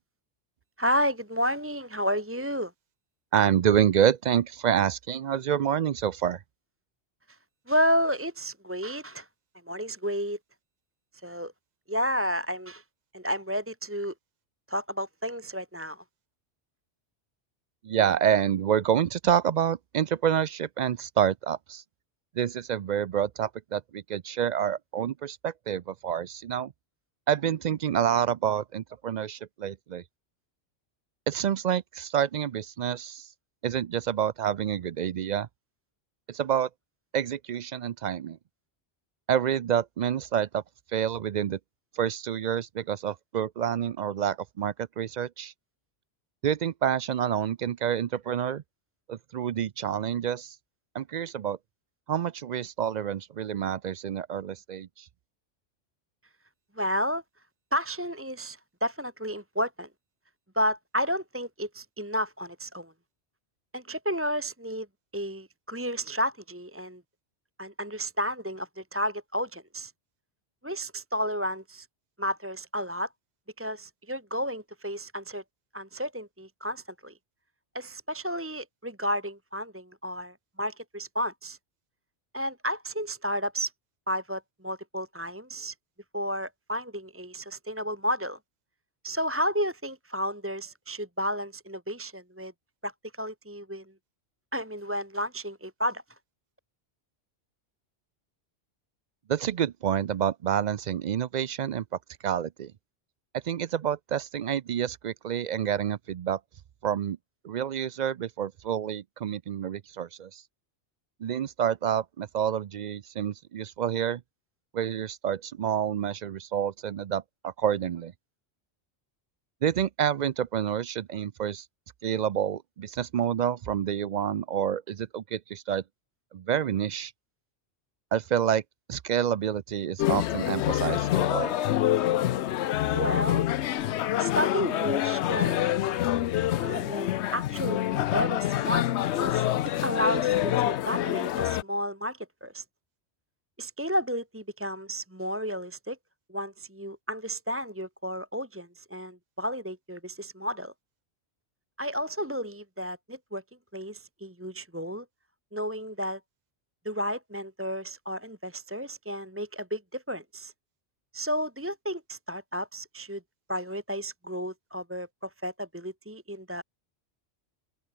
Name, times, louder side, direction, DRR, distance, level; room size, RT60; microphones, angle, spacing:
voice 1, 0.8-2.7 7.3-7.4 7.7-9.3 9.7-10.4 11.2-11.5 11.9-12.8 13.1-14.1 14.7-16.0 56.8-57.2 57.7-59.9 60.5-62.9 63.7-64.9 65.1-67.0 67.6-69.9 70.6-71.9 72.2-73.1 73.6-75.4 75.7-77.1 77.7-81.6 82.3-83.7 84.1-85.7 86.1-88.4 89.0-92.5 92.8-92.9 93.2-93.8 94.5-96.0 132.9-133.5 134.2-135.7 136.6-138.9 139.2-139.4 139.8-142.6 143.6-146.0 146.3-150.7 151.8-153.4 153.7-155.0 155.5-156.2 156.8-160.5 161.1-163.2 163.5-166.6, equal, 10° right, 1.7 m, -31 dB
voice 2, 3.3-6.4 17.8-21.8 22.4-26.7 27.3-30.0 31.3-33.3 33.6-35.5 36.3-36.7 37.1-38.4 39.3-40.6 40.9-41.6 42.0-45.5 46.4-48.6 49.1-50.5 50.9-51.6 52.1-55.1 99.3-101.8 102.2-102.7 103.3-106.4 106.8-107.2 107.4-110.4 111.2-114.2 114.7-118.1 119.6-121.7 122.0-125.8 126.3-127.1 128.1-128.6 128.9-131.5, right 9 dB, 55° right, 0.5 m, -28 dB
sound 1, 130.0-141.6, left 13 dB, 85° left, 0.9 m, -26 dB
open air
omnidirectional pair, 1.1 m